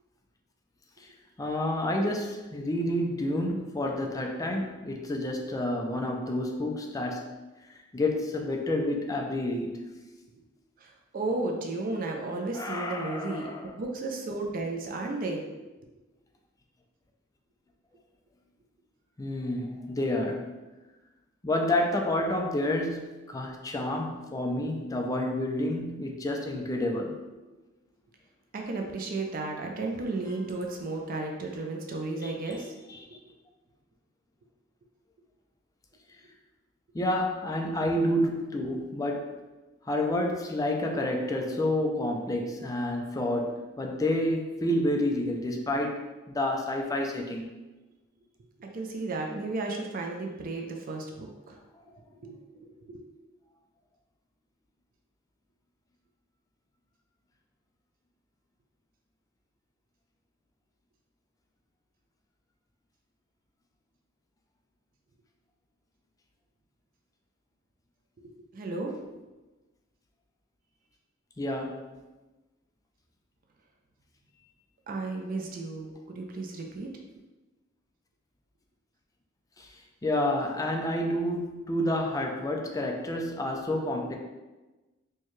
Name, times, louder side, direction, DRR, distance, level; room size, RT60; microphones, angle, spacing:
voice 1, 1.4-7.3 7.9-9.8 12.5-13.7 19.2-20.5 21.4-27.1 32.2-32.3 32.9-33.1 36.9-39.4 39.9-47.5 71.4-71.8 79.6-79.7 80.0-84.1, left 1 dB, 20° left, 1 dB, 0.4 m, -29 dB
voice 2, 10.8-15.4 28.5-32.8 48.6-51.6 52.2-53.0 68.5-68.9 74.9-76.9, right 2 dB, 45° right, 2 dB, 0.4 m, -34 dB
4.4 x 2.3 x 3.1 m, 1.1 s
head